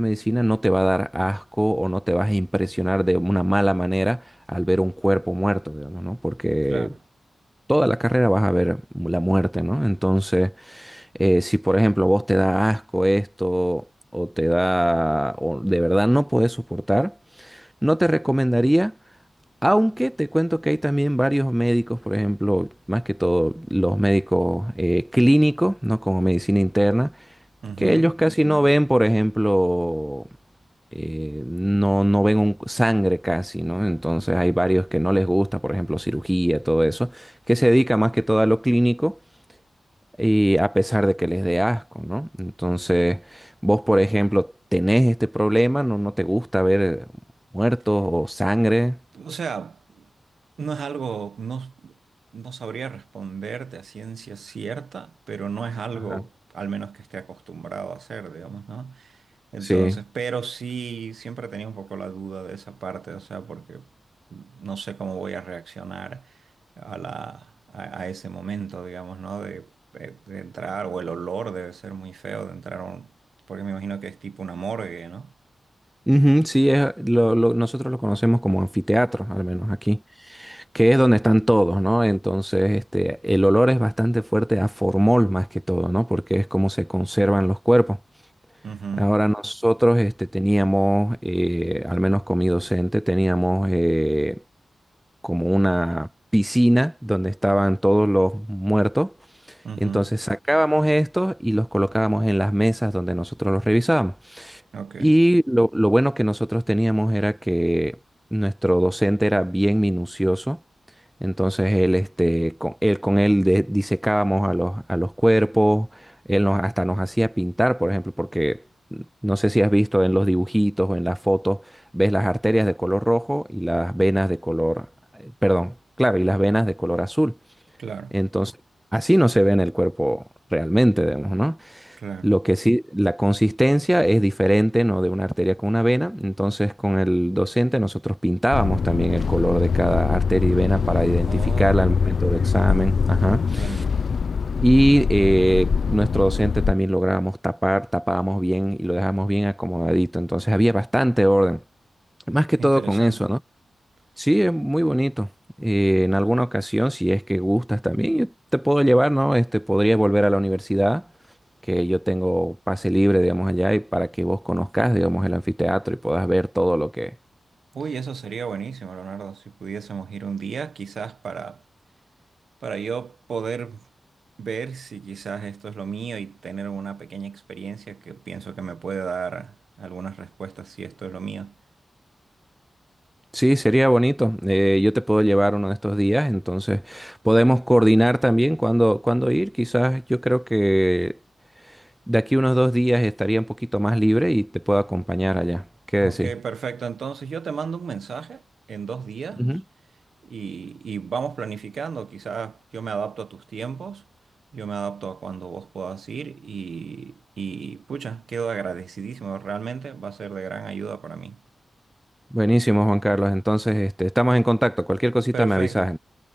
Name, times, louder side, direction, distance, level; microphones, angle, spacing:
voice 1, 0.0-6.9 7.7-13.9 14.1-18.9 19.6-27.3 27.8-30.3 30.9-39.2 40.2-47.1 47.5-49.0 56.1-56.2 59.6-60.0 76.1-88.0 89.0-94.4 95.2-99.1 99.8-104.6 105.0-108.0 108.3-110.6 111.2-118.6 118.9-124.9 125.1-127.4 128.1-128.5 128.9-130.2 130.5-132.0 132.2-143.8 144.6-151.6 152.3-153.4 154.2-155.3 155.6-161.1 161.7-167.1 183.3-191.2 191.7-196.3 199.4-199.6 212.3-216.0, equal, 5° right, 0.4 m, -21 dB
voice 2, 27.6-28.1 49.1-50.1 50.6-51.9 52.3-59.2 59.5-63.9 64.3-66.3 66.8-73.1 73.5-75.3 88.6-89.1 99.6-100.1 104.7-105.1 127.8-128.2 132.0-132.3 141.3-141.8 143.6-143.9 152.6-153.3 167.7-171.6 172.6-173.8 174.4-181.6 196.0-198.4 198.7-199.5 200.2-204.0 204.5-211.4 215.3-215.9, right 6 dB, 80° right, 1.4 m, -33 dB
sound 1, 138.5-146.7, left 5 dB, 60° left, 0.7 m, -23 dB
wide cardioid pair, 150°, 0 cm